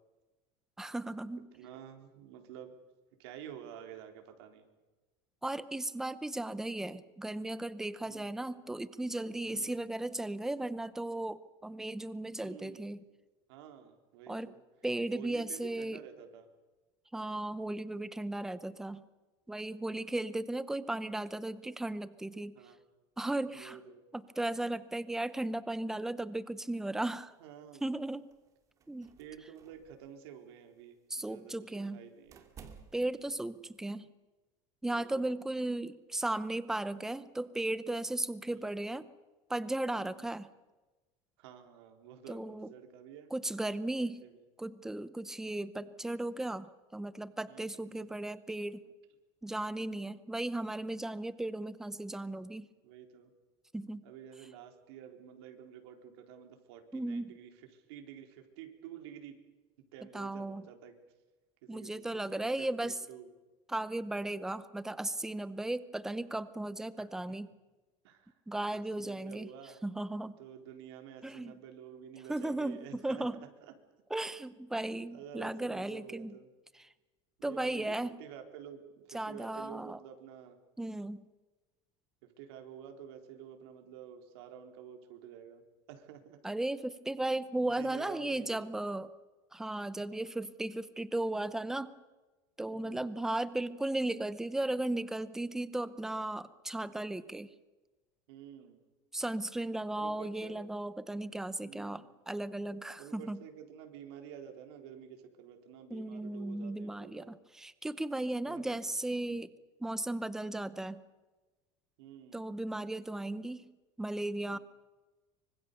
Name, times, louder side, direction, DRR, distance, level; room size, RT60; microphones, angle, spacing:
voice 1, 0.8-1.5 5.4-13.0 14.3-14.5 14.8-16.0 17.1-19.0 19.5-22.5 23.2-23.8 24.1-27.3 27.8-28.3 28.9-29.1 31.1-32.0 32.9-34.1 34.8-39.1 39.5-40.5 42.3-42.7 43.3-44.2 44.6-48.8 49.4-52.7 53.7-54.1 56.9-57.3 60.1-60.7 61.7-63.0 63.7-67.5 68.5-69.5 69.8-70.4 71.2-71.5 72.3-73.4 74.1-76.3 76.7-76.9 77.4-78.2 79.1-80.0 80.8-81.3 86.4-89.1 89.5-91.9 92.6-97.5 99.1-103.4 105.9-109.5 109.8-111.0 112.3-113.7 114.0-114.6, right 1 dB, 5° right, 15 dB, 0.7 m, -36 dB
voice 2, 1.5-2.7 3.2-4.7 8.0-8.4 9.4-9.8 12.4-12.9 13.5-14.6 15.1-16.5 17.9-18.1 22.6-22.8 23.5-24.0 27.4-28.0 29.2-32.5 33.1-33.5 34.9-35.4 38.5-38.7 39.9-40.3 41.4-43.3 43.9-44.3 47.5-48.0 49.8-50.2 52.8-53.3 54.0-59.4 59.9-60.9 61.6-63.3 67.0-67.1 68.0-68.4 68.7-69.8 70.4-73.2 73.6-73.7 75.1-76.5 77.4-78.8 79.1-80.6 82.2-85.6 85.9-86.4 87.6-88.6 92.7-93.1 98.3-98.8 99.9-100.6 101.6-102.0 103.0-107.3 108.4-108.8 109.3-109.4 112.0-112.5 114.5-114.6, right 9 dB, 85° right, 5 dB, 4.0 m, -50 dB
sound 1, 26.9-34.0, right 6 dB, 25° right, 2.3 m, -59 dB
25.0 x 24.5 x 6.9 m, 1.2 s
cardioid pair, 175°, 13 cm